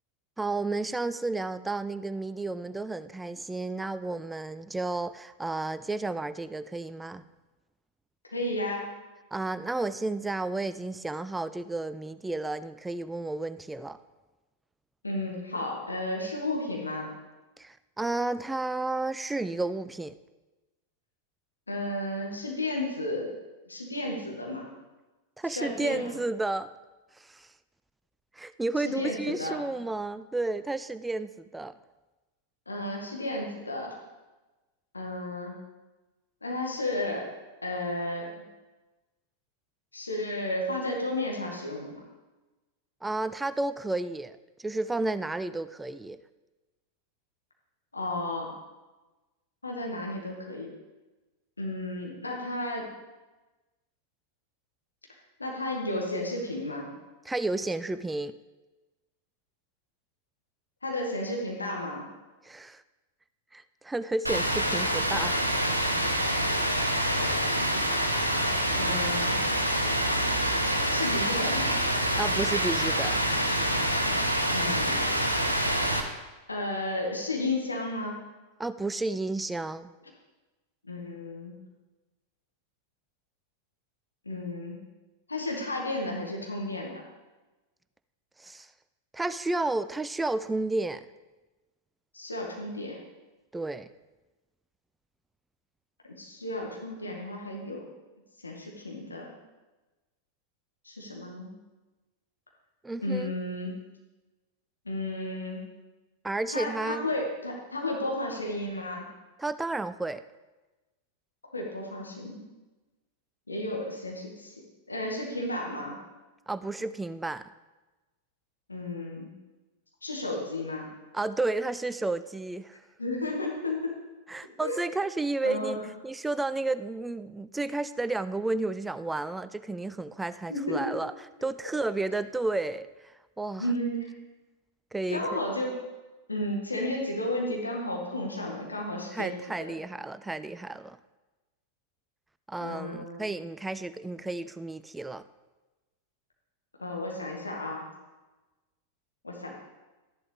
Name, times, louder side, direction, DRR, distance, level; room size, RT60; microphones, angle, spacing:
voice 1, 0.4-7.2 9.3-14.0 17.6-20.2 25.4-26.7 27.1-27.5 28.3-31.8 43.0-46.2 57.3-58.4 62.4-62.8 63.5-65.5 72.2-73.2 78.6-79.9 88.4-88.7 89.1-91.1 93.5-93.9 102.8-103.3 106.2-107.1 109.4-110.2 116.5-117.5 121.1-122.8 124.3-131.1 131.4-133.7 134.9-135.4 139.1-141.0 142.5-145.2, right 2 dB, 10° right, 14 dB, 0.4 m, -32 dB
voice 2, 8.2-8.9 15.0-17.1 21.7-23.3 23.7-24.7 25.5-26.1 28.8-29.6 32.7-33.9 34.9-35.6 36.4-37.3 37.6-38.3 39.9-41.9 47.9-48.5 49.6-50.7 51.6-52.8 55.4-56.9 60.8-62.0 68.7-69.4 70.9-71.8 74.5-75.1 76.5-78.2 80.8-81.5 84.3-84.8 85.3-87.0 92.1-93.0 96.2-97.9 98.4-99.3 100.8-101.5 103.0-103.7 104.9-105.6 106.5-109.0 111.5-112.4 113.5-114.5 114.9-116.0 118.7-119.3 120.0-120.9 123.0-123.9 124.6-124.8 125.4-125.8 130.5-130.8 133.6-134.1 135.1-135.7 136.3-139.3 139.6-139.7 142.6-143.2 146.8-147.8 149.2-149.5, left 1 dB, 80° left, -1 dB, 2.0 m, -33 dB
Rain, 64.3-76.0, equal, 90° right, 1.2 m, -26 dB
13.0 x 11.0 x 3.5 m, 1.1 s
figure-of-eight pair, 90°, 0 cm